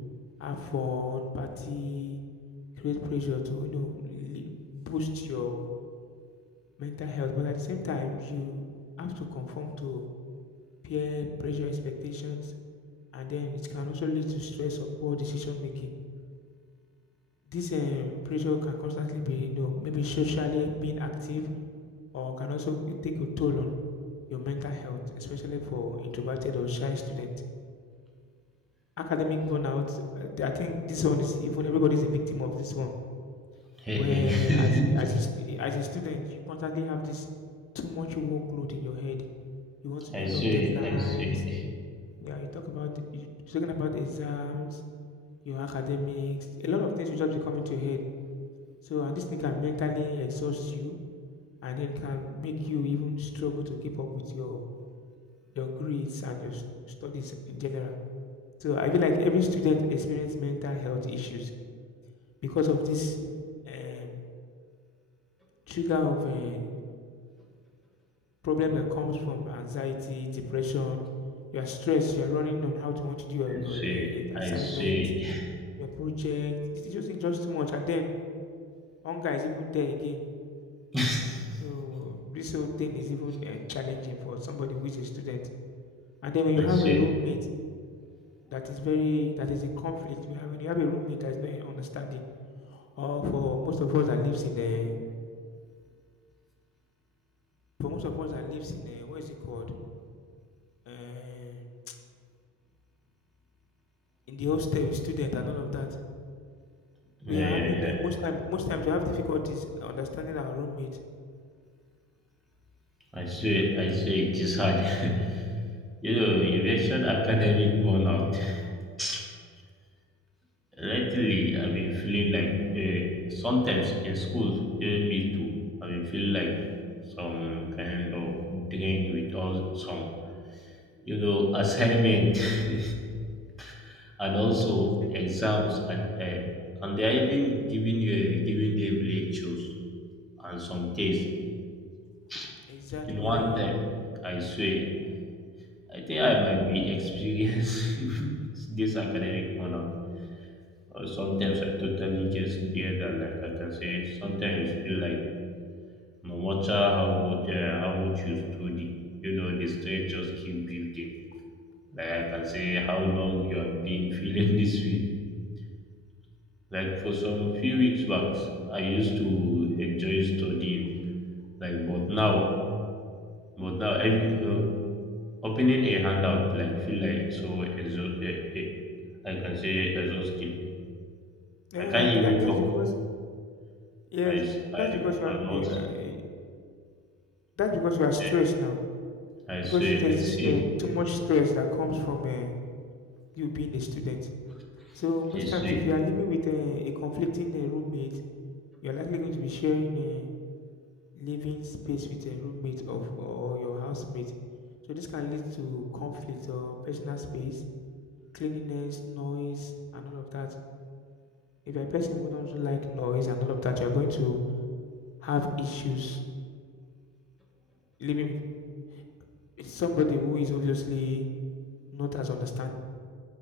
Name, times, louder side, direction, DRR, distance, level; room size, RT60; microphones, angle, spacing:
voice 1, 0.4-2.2 2.8-5.6 6.8-8.6 9.0-10.0 10.8-12.5 13.1-15.9 17.5-21.5 22.1-23.8 24.3-27.3 29.0-32.9 33.9-37.3 37.7-39.2 39.8-41.4 42.2-44.8 45.5-48.0 48.8-51.0 51.6-54.6 55.6-58.0 58.6-61.5 62.4-63.3 63.7-64.2 65.7-66.8 68.4-71.0 71.5-75.0 75.8-78.1 79.0-80.2 81.6-85.4 86.2-87.4 88.5-92.2 92.7-95.0 97.8-99.7 100.9-101.9 104.3-105.9 107.3-110.9 142.7-143.6 181.7-182.9 184.1-184.4 184.8-186.3 187.6-188.8 189.6-192.5 193.4-194.3 194.9-198.1 198.8-200.3 201.1-204.2 204.9-207.6 208.3-210.5 211.7-214.4 215.2-216.3 218.0-218.3 218.9-219.0 219.6-221.2 221.9-222.7, left 4 dB, 40° left, 5 dB, 0.7 m, -31 dB
voice 2, 33.8-35.0 40.1-41.6 73.5-75.5 80.9-81.7 86.6-87.0 107.2-108.1 113.1-115.6 116.0-118.6 119.0-119.3 120.7-126.8 127.2-130.1 130.5-130.7 131.0-133.0 133.6-139.7 140.4-141.3 142.3-142.5 143.0-143.9 144.2-145.1 145.9-150.1 150.9-155.3 156.2-159.0 159.2-161.1 161.9-165.1 166.7-171.1 171.6-172.6 173.6-174.8 175.4-178.7 179.2-180.6 181.8-182.7 184.2-185.8 188.2-188.3 189.5-190.6 194.9-195.0 195.3-195.8, left 1 dB, ahead, -1 dB, 1.1 m, -28 dB
7.1 x 4.7 x 3.2 m, 2.1 s
cardioid pair, 100°, 35 cm